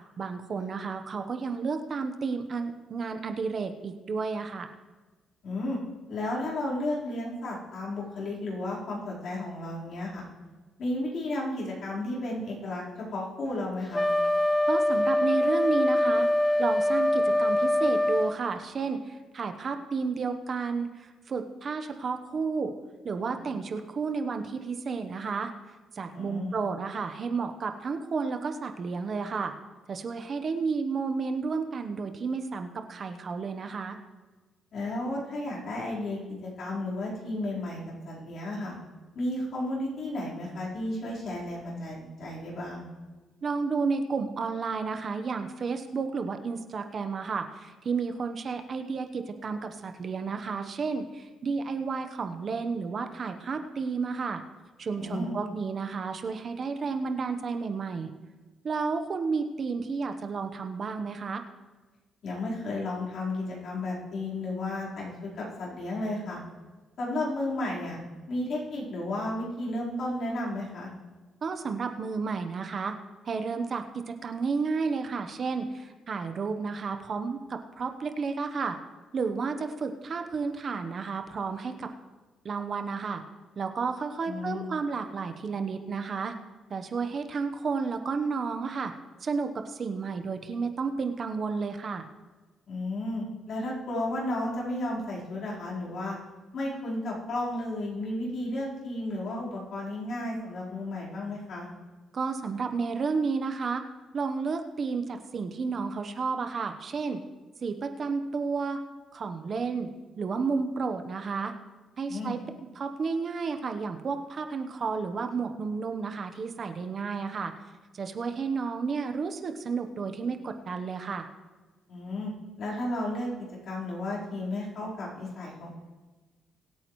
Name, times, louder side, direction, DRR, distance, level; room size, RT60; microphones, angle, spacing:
voice 1, 0.2-4.7 14.7-16.3 16.6-22.7 23.0-25.5 25.9-29.5 29.9-34.0 43.4-54.4 54.8-58.1 58.6-61.4 71.4-72.9 73.2-78.8 79.1-81.9 82.4-83.2 83.6-86.3 86.7-88.9 89.2-92.1 102.1-103.8 104.1-107.2 107.6-108.8 109.1-109.9 110.2-111.5 112.0-112.4 112.7-117.5 117.9-121.3, right 5 dB, 50° right, 6 dB, 1.0 m, -32 dB
voice 2, 5.4-5.8 6.1-10.2 10.8-14.0 23.2-23.3 26.1-26.6 34.7-38.8 39.1-42.9 55.0-55.3 62.2-66.4 67.0-68.0 68.3-70.9 84.3-84.7 92.7-96.2 96.5-101.7 112.1-112.4 121.9-122.3 122.6-123.3 123.7-125.7, left 1 dB, 60° left, -5 dB, 4.3 m, -33 dB
Wind instrument woodwind instrument, 13.9-18.4, left 1 dB, 10° left, 0.3 m, -24 dB
23.0 x 8.7 x 3.2 m, 1.3 s
cardioid pair, 90°, 0 cm